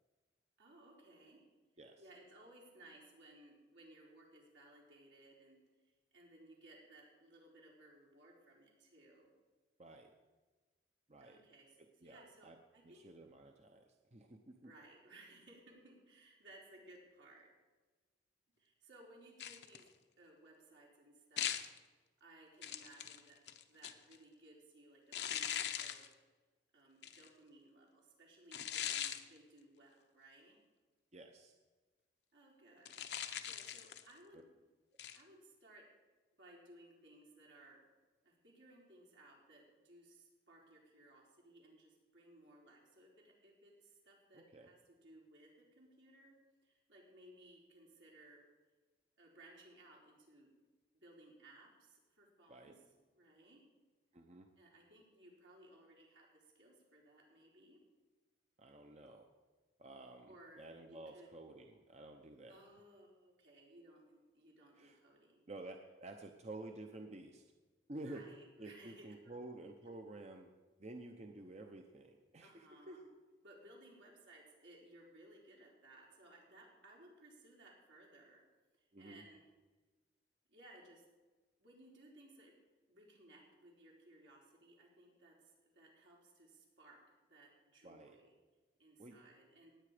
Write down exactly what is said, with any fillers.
Oh, okay. Yeah, Yes. it's always nice when when your work is validated and and then you get that little bit of a reward from it too. Right. Right. Okay, s It, s yeah, yeah, so I I make sure think they're monetized. right, right. That's the good part. So when you do these uh, websites and stuff, I can imagine that that really gives you like a boost of um, dopamine level, especially when they do well, right? Yes. Oh, good. Yeah, so I would But I would start by doing things that are uh, figuring things out that do spark your curiosity and just bring more life. So if it if it's stuff that okay. has to do with the computer, like maybe consider uh, branching out into building apps for Right. phones, right? hmm And I think you probably already have the skills for that, maybe. I don't know. Um, Or that you involves could. coding. I don't do that. Oh, okay. You don't you don't do coding. No, that that's a totally different beast. Right, If you can right. code and program, then you can do everything. Uh-huh. But building websites, it, you're really good at that. So I that I would pursue that further. And hmm yeah, just when you do things that reconnect with your curiosity, I think that's that helps to spark that Right. joy Well, inside. And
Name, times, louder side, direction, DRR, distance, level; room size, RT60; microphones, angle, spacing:
voice 1, 0.6-1.4 2.0-9.3 11.2-13.1 14.6-17.5 18.6-19.9 20.2-21.5 22.2-23.4 23.7-26.1 26.7-30.6 32.3-33.0 33.4-34.5 35.1-35.8 36.4-37.8 38.2-46.3 46.6-48.5 49.2-50.5 51.0-52.7 53.1-53.6 54.6-57.8 60.3-61.3 62.5-65.4 68.0-69.3 72.4-73.0 73.4-78.4 78.7-79.5 80.5-81.0 81.6-82.6 82.9-87.0 87.3-88.3 88.8-89.7, right 1 dB, 80° right, -3 dB, 4.2 m, -61 dB
voice 2, 9.8-10.1 11.1-11.4 12.0-12.6 12.8-14.7 31.1-31.5 44.3-44.7 52.5-52.7 54.1-54.5 58.6-59.3 59.8-62.6 64.8-65.0 65.5-67.4 67.9-68.2 68.6-70.5 70.8-73.1 78.9-79.2 87.8-88.2 89.0-89.2, right 2 dB, 35° right, 4 dB, 0.8 m, -51 dB
sound 1, 19.4-19.9 21.4-21.8 22.6-24.2 25.1-26.1 27.0-27.3 28.5-29.2 32.8-34.1 35.0-35.2, left 9 dB, 65° left, 0.8 m, -41 dB
19.0 x 8.7 x 5.0 m, 1.3 s
head